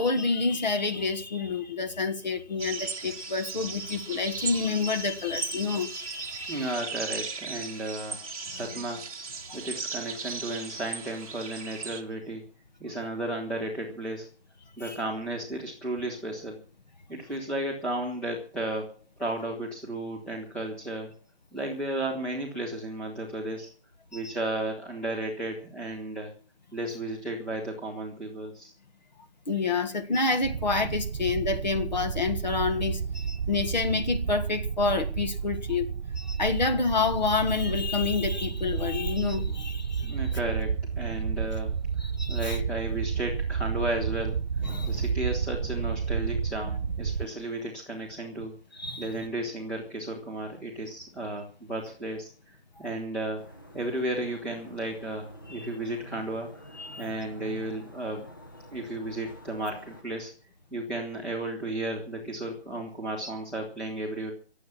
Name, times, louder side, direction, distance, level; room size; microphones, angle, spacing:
voice 1, 0.0-6.7 14.8-15.0 24.1-24.3 29.5-40.2 42.0-42.6 44.6-45.0 46.6-46.7 48.8-49.1 52.8-52.9 55.5-55.7 56.8-57.0, left 4 dB, 40° left, 1.6 m, -29 dB
sound 1, 2.6-12.0, right 4 dB, 30° right, 2.1 m, -37 dB
voice 2, 6.5-9.0 9.5-12.4 12.8-14.3 14.8-16.6 17.1-21.1 21.5-23.7 24.1-26.3 26.7-28.7 40.0-41.7 42.3-44.4 44.8-48.5 49.0-52.3 52.8-56.6 57.0-58.3 58.7-60.3 60.7-64.3, right 1 dB, 5° left, 1.4 m, -34 dB
sound 2, 30.4-47.3, right 6 dB, 90° right, 0.7 m, -31 dB
sound 3, 53.4-60.0, equal, 20° left, 0.8 m, -47 dB
23.0 x 8.4 x 6.1 m
hypercardioid pair, 170°, 34 cm